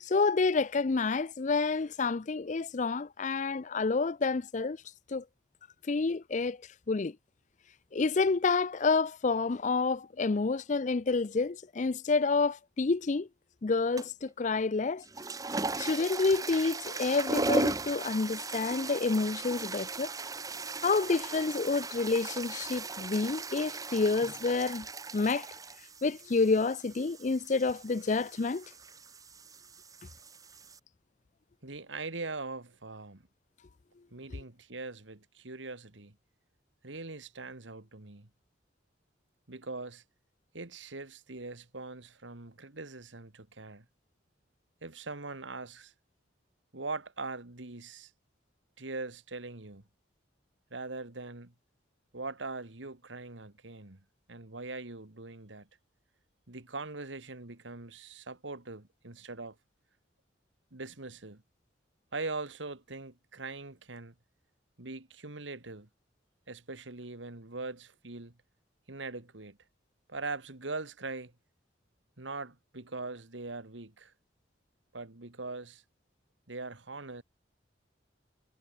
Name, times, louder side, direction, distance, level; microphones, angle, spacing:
voice 1, 0.0-4.8 5.1-5.2 5.9-6.6 6.9-7.2 7.9-13.3 13.6-15.0 15.8-20.1 20.8-24.9 25.1-25.5 26.0-28.7, left 4 dB, 40° left, 0.5 m, -29 dB
sound 1, 14.0-14.3 15.0-30.8, right 3 dB, 20° right, 1.1 m, -37 dB
voice 2, 31.6-33.2 34.1-36.2 36.8-38.3 39.5-40.0 40.5-43.9 44.8-45.9 46.7-48.1 48.8-49.8 50.7-51.5 52.1-54.0 54.3-55.7 56.5-59.6 60.7-61.4 62.1-64.1 64.8-65.9 66.5-68.3 68.9-69.6 70.1-71.3 72.2-74.1 74.9-75.8 76.5-77.2, right 3 dB, 80° right, 2.1 m, -41 dB
head